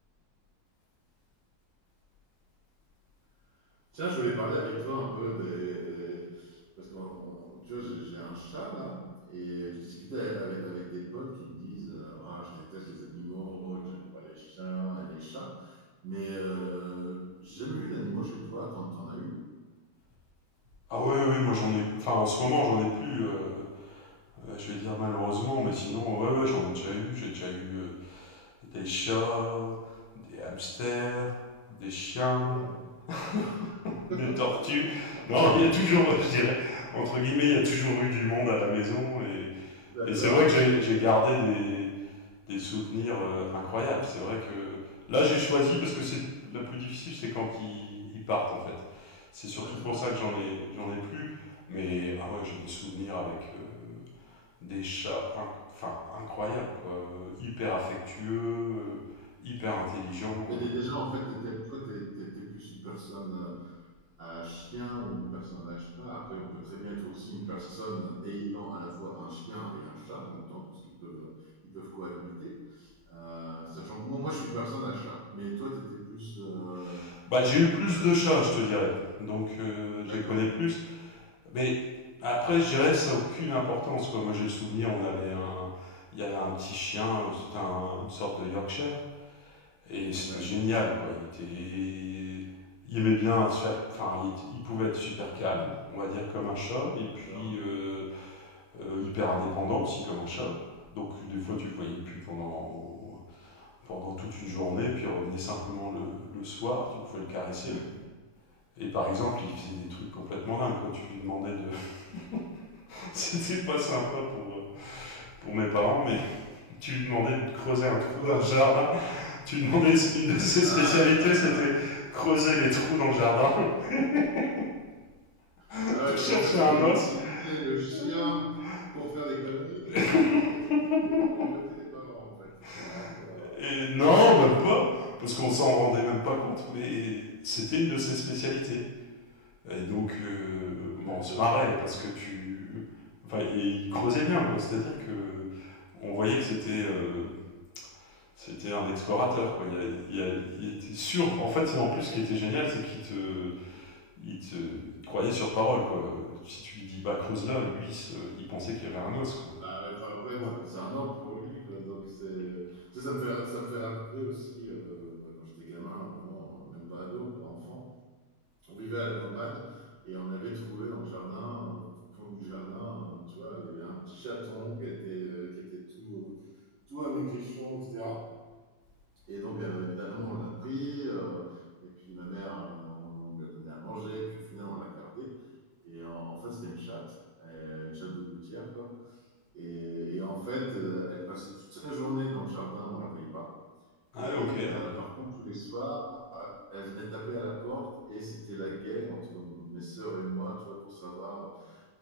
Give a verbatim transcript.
Tiens, je voulais parler avec toi un peu des... Parce que tu vois, j'ai j'ai un chat là, et je discutais avec, avec des potes qui me disent euh, ah, je déteste les animaux, j'aime pas les chiens et les chats. Mais euh, j'ai jamais eu d'animaux chez toi, t'en, t'en as eu? Ah ouais, ouais, moi j'en ai, enfin en ce moment j'en ai plus, euh, euh, je vais dire malheureusement, mais sinon ouais, ouais, j'en ai déjà eu, j'ai déjà eu euh, des chats, des hamsters, des chiens, des tortues. Non, il y a toujours, je dirais, entre guillemets, il y a toujours eu du monde à la maison et, et c'est vrai D'accord. que j'ai j'ai gardé des, des souvenirs euh, incroyables. C'est vrai que là j'ai choisi parce que c'est le plus difficile, c'est quand ils, ils partent en fait. C'est surtout pour ça que j'en ai, j'en ai plus. Mais ah ouais, j'ai des souvenirs avec euh, des chats in- enfin, incroyables, quoi. Euh, hyper affectueux, euh, hyper intelligents. Mais dé- déjà, en fait, t'étais- toi, t'es t'es- t'es plus une personne euh, à chien ou une personne à chat. Après, on peut très bien être aussi une personne ayant à la fois un chien et un chat en même temps, parce qu'ils peuvent, ils peuvent cohabiter. Euh, sachant que moi, moi, je suis une personne à chat, mais toi, tu étais plus. euh, Bah, j'ai eu plus de chats, je te dirais. Donc, euh, je les D'accord. connais plus. Mais après, je dirais, ça n'a aucune importance, quoi. Moi, j'ai le souvenir, on avait un, il y avait un petit chien, c'était un- une sorte de Yorkshire, et c'était Ouais. génial, quoi. Il était, il aimait bien se faire, enfin, il, il pouvait être super calme, on va dire comme un chat, et D'accord. puis euh, euh, hyper indépendant aussi comme un chat. Donc, des fois, tu le voyais plus pendant, pendant toute une journée, puis il revenait simplement le, le soir, tu pouvais le caresser. Et par exemple, il faisait des trucs complètement dingues quand tu lui demandais de. C'était pas sympa pour, euh, pour mes parents, mais tu lui demandais de creuser un trou dans le jardin. Tu lui demandais, une de ses spécialités, c'était creuser les trous dans le jardin. Ouais, je pensais Chercher un que os. c'était le chien pour faire des conneries. On mettait les parents, en fait. D'accord. Et non, même pas, parce qu'on s'en rendait même pas compte, mais c'était une de ses spécialités. Et donc, euh, bon, on se marrait parce que tu. Enfin, il creusait bien, quoi. C'est-à-dire que on voyait que c'était euh, c'était un explorateur, quoi. Il, a- il a- il était sûr. En fait, en plus, ce qui était génial, c'est qu'il te, il te croyait sur parole, quoi. Si tu lui dis, bah, creuse là, lui, il, se- il pensait qu'il y avait un os, quoi. Bah, enfin, ouais, moi, c'est un ordre pour lui, quoi, donc c'est. Tu sais, ça me fait, ça me fait rappeler aussi, euh, bah, quand j'étais gamin, vraiment, même pas ado, quoi, enfant, on vivait à la campagne et on avait trouvé dans le jardin, au fond du jardin, euh, tu vois, il y avait un petit chaton qui était, euh, qui était tout, tout amaigrichon, et cetera. Et donc, euh, évidemment, on l'a pris, euh, et puis ma mère, euh, on lui a donné à manger, et puis au final, on l'a gardé. Et en, en fait, c'était une chatte, euh, une chatte de gouttière, quoi. Et, et en fait, euh, elle passait toute sa journée dans le jardin, on la voyait pas. Ah, ok. Et euh, par contre, tous les soirs, euh, elle venait taper à la porte et c'était la guerre entre mes sœurs et moi, tu vois, pour savoir.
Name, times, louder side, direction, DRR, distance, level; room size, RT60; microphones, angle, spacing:
voice 1, 3.9-19.4 32.4-32.7 33.3-35.4 39.8-40.5 49.5-50.0 60.4-63.8 64.2-71.3 71.6-77.1 77.9-78.0 80.1-80.5 90.2-90.6 97.1-97.6 107.6-108.0 118.0-118.5 120.6-121.7 123.4-123.6 125.6-128.6 128.9-130.1 130.5-130.6 131.1-133.8 141.0-141.6 159.6-167.9 168.7-171.9 172.1-176.4 176.9-178.3 179.3-185.3 185.8-189.2 189.5-193.5 194.1-201.8, right 1 dB, 55° right, -11 dB, 1.9 m, -38 dB
voice 2, 20.9-24.1 24.4-28.5 28.7-29.9 30.2-31.4 31.8-32.6 33.1-42.1 42.5-54.0 54.6-59.0 59.4-60.6 76.9-81.2 81.5-81.7 82.2-89.0 89.4-89.6 89.9-92.4 92.8-100.6 100.9-107.8 108.8-112.6 112.9-124.7 125.7-127.6 127.9-128.9 129.9-131.5 132.6-138.8 139.6-142.8 143.2-147.4 148.0-148.1 148.4-159.6 160.4-160.5 194.1-195.0, left 3 dB, 80° left, -4 dB, 3.1 m, -29 dB
9.4 x 4.7 x 3.0 m, 1.4 s
omnidirectional pair, 4.4 m